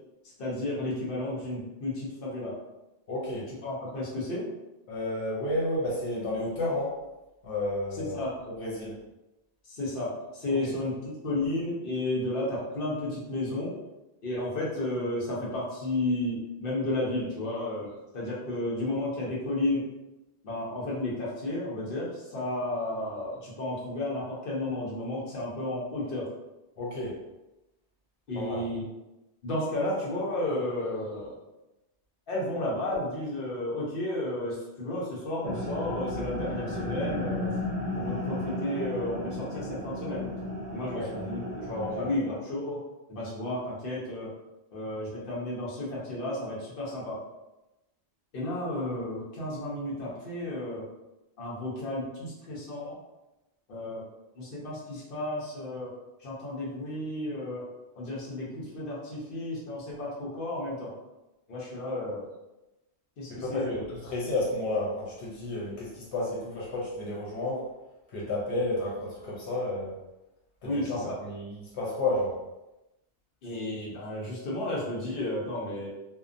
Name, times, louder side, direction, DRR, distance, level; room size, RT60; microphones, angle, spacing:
voice 1, 0.4-2.5 3.6-4.5 7.9-8.3 9.6-13.7 14.2-19.9 20.4-26.2 28.3-28.8 29.4-31.3 32.3-37.5 37.9-40.3 40.7-42.8 43.1-44.3 44.7-47.2 48.3-50.8 51.4-53.0 53.7-54.0 54.3-55.9 56.2-57.6 58.0-60.9 61.5-62.3 63.2-63.8 70.6-71.2 73.4-75.9, left 1 dB, 60° left, -6 dB, 1.0 m, -32 dB
voice 2, 3.1-3.5 4.9-7.0 7.4-8.2 8.5-8.9 10.5-10.7 26.8-27.2 28.3-28.6 40.9-41.1 41.8-42.1 63.3-67.7 68.1-70.0 70.6-72.4, left 2 dB, 85° left, -5 dB, 1.0 m, -31 dB
sound 1, 35.4-42.2, left 1 dB, 60° right, 0.7 m, -34 dB
2.7 x 2.2 x 2.5 m, 0.99 s
omnidirectional pair, 1.1 m